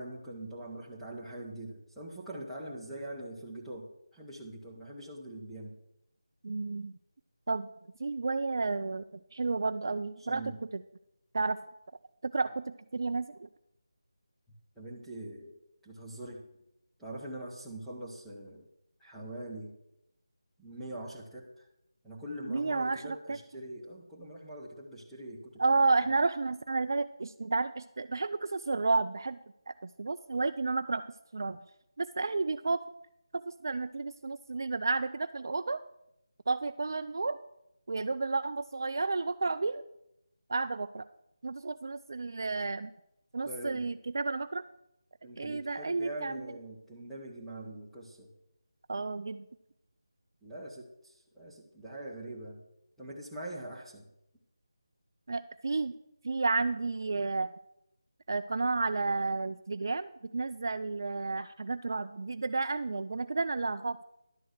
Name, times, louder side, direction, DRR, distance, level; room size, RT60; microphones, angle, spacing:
voice 1, 0.0-5.7 10.3-10.6 14.8-16.5 17.0-18.6 19.0-19.7 20.6-21.7 22.0-26.1 43.4-43.9 45.2-48.3 50.4-52.6 53.0-54.0, right 1 dB, ahead, -9 dB, 1.0 m, -43 dB
voice 2, 6.4-6.9 7.5-7.7 8.0-9.0 9.3-10.8 11.3-11.6 12.2-13.5 22.5-23.4 25.6-29.4 29.7-31.6 32.0-32.8 33.3-35.8 36.5-37.4 37.9-39.8 40.5-41.1 41.4-42.9 43.3-44.6 45.4-46.5 48.9-49.4 55.3-55.9 56.2-57.5 58.3-64.0, right 3 dB, 50° right, 12 dB, 0.3 m, -31 dB
11.0 x 4.5 x 7.9 m, 0.83 s
figure-of-eight pair, 175°, 3 cm